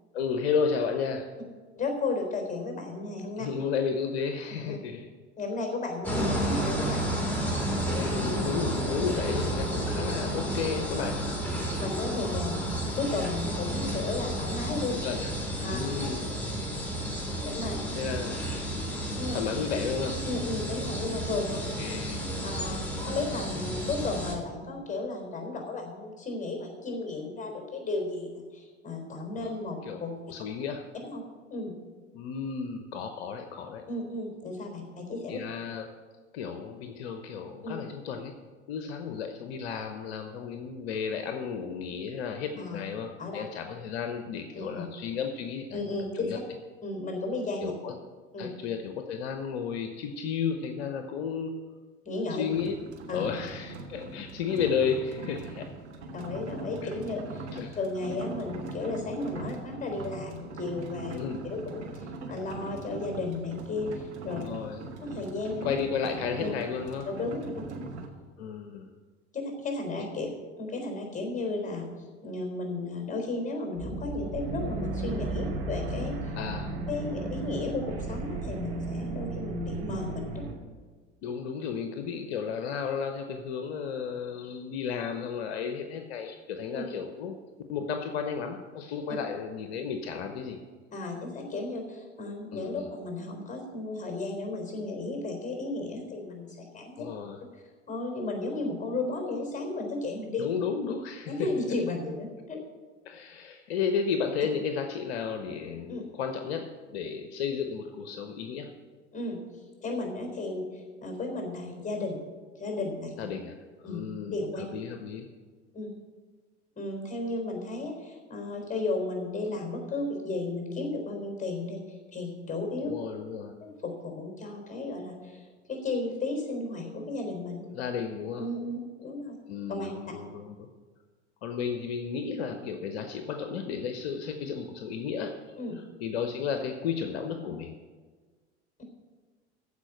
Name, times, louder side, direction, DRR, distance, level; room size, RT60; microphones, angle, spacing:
voice 1, 0.1-1.3 3.4-5.1 7.8-11.4 14.9-15.3 15.6-16.4 17.9-18.6 19.3-20.3 21.5-22.2 29.3-29.5 29.8-30.0 30.3-30.8 32.1-33.8 35.3-35.9 36.3-38.3 38.7-45.9 46.2-46.4 47.6-47.9 48.4-51.6 52.4-52.8 53.1-55.8 56.8-56.9 57.5-57.8 61.1-61.4 64.3-64.9 65.6-67.1 68.4-68.9 76.4-76.7 81.2-87.4 87.7-90.6 92.5-92.9 97.0-97.4 100.4-101.5 103.0-108.7 113.2-115.3 122.8-123.5 127.7-128.5 129.5-130.7 131.4-135.6 136.0-137.7, left 6 dB, 65° left, 6 dB, 1.0 m, -33 dB
voice 2, 1.8-3.5 4.6-4.8 5.4-7.0 11.8-12.6 12.9-15.0 15.6-15.8 17.4-18.0 19.2-19.4 20.3-21.6 22.3-30.1 31.0-31.2 31.5-31.7 33.9-35.4 37.6-37.8 42.6-42.8 43.2-43.4 44.5-44.9 45.7-46.4 46.8-47.7 48.3-48.5 52.0-52.4 53.1-53.3 56.1-57.5 57.8-61.2 61.4-64.4 65.0-65.7 66.4-66.5 67.1-67.8 69.3-71.9 72.2-76.4 76.9-80.4 86.7-86.8 90.9-97.0 97.4-97.5 97.9-100.5 101.3-102.6 105.9-106.0 109.1-109.4 109.8-112.2 112.6-113.1 113.8-114.0 114.3-114.6 115.7-115.9 116.8-121.8 122.1-122.9 123.6-127.6 128.4-129.4 129.7-129.9 135.6-135.8, left 2 dB, 20° left, 3 dB, 3.7 m, -34 dB
sound 1, 6.0-24.3, right 1 dB, 5° left, 3.6 m, -31 dB
sound 2, 52.5-68.1, right 3 dB, 75° right, 1.6 m, -41 dB
sound 3, 73.8-80.5, right 3 dB, 60° right, 3.1 m, -34 dB
14.5 x 5.2 x 7.9 m, 1.4 s
figure-of-eight pair, 70°, 34 cm